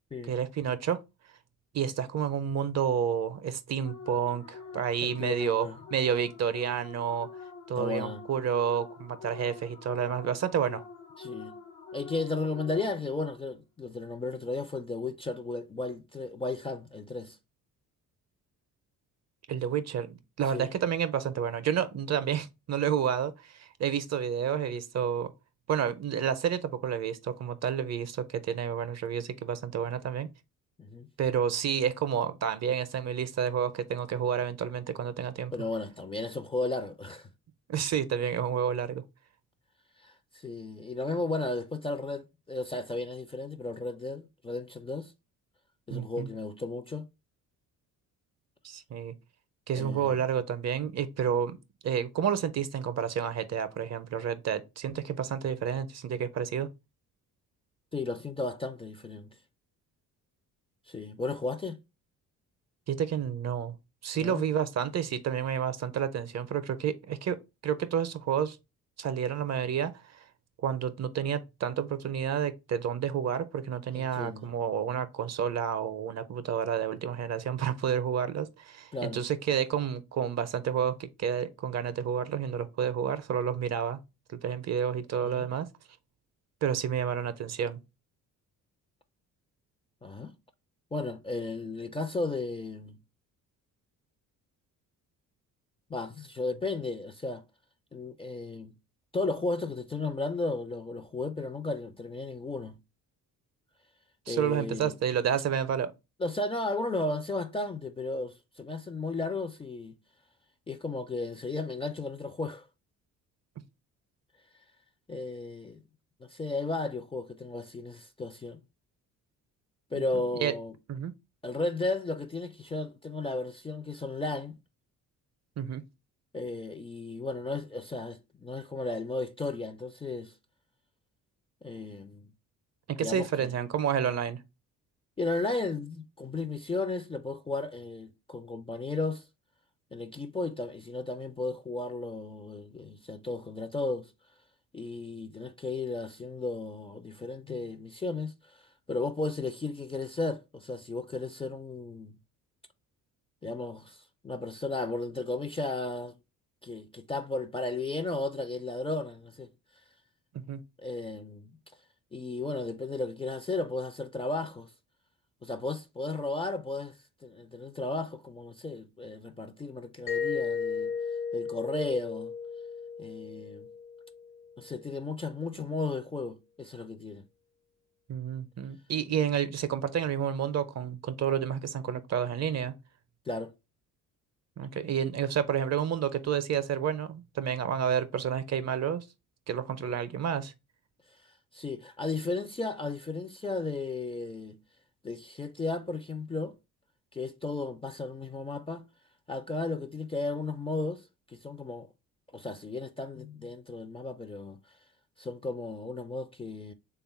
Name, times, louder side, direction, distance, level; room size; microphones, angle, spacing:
voice 1, 0.3-1.0 1.7-7.3 7.7-10.8 19.5-25.3 25.7-30.3 31.2-35.5 37.7-39.0 45.9-46.3 48.6-49.1 49.7-51.6 51.8-56.7 62.9-63.8 64.0-68.6 69.0-70.2 70.6-84.0 84.3-85.7 86.6-87.8 104.3-105.9 119.9-120.0 120.4-120.5 120.9-121.1 125.6-125.8 132.9-134.4 160.3-160.6 178.1-182.7 184.6-189.0 189.5-190.5, right 8 dB, 45° right, 0.5 m, -30 dB
sound 1, 3.8-13.2, left 5 dB, 85° left, 0.8 m, -46 dB
voice 2, 5.0-5.8 7.8-8.2 11.2-11.6 11.9-17.4 20.5-20.7 30.8-31.1 35.5-37.3 40.0-45.1 45.9-47.1 49.8-50.2 57.9-59.3 60.9-61.8 64.1-64.5 73.9-74.5 78.9-79.2 85.2-85.5 90.0-90.3 90.9-93.0 95.9-97.4 97.9-98.7 99.1-102.8 104.3-105.0 106.2-110.0 110.7-112.7 115.1-115.8 116.2-118.6 119.9-120.7 121.4-124.6 126.3-130.3 131.6-132.3 133.0-133.5 135.2-139.2 139.9-144.1 144.7-148.6 148.9-152.1 153.4-156.2 156.6-159.5 160.8-161.5 162.1-164.7 165.4-166.9 167.2-170.9 171.3-172.3 173.0-173.7 174.6-177.3 183.3-183.5 191.5-194.6 195.0-196.6 197.1-198.9 199.3-201.0 201.3-201.9 202.3-204.6 205.2-206.7, left 3 dB, 15° left, 0.4 m, -34 dB
Mallet percussion, 170.1-174.7, left 6 dB, 55° left, 0.9 m, -35 dB
3.3 x 2.3 x 4.2 m
supercardioid pair, 60°, 38 cm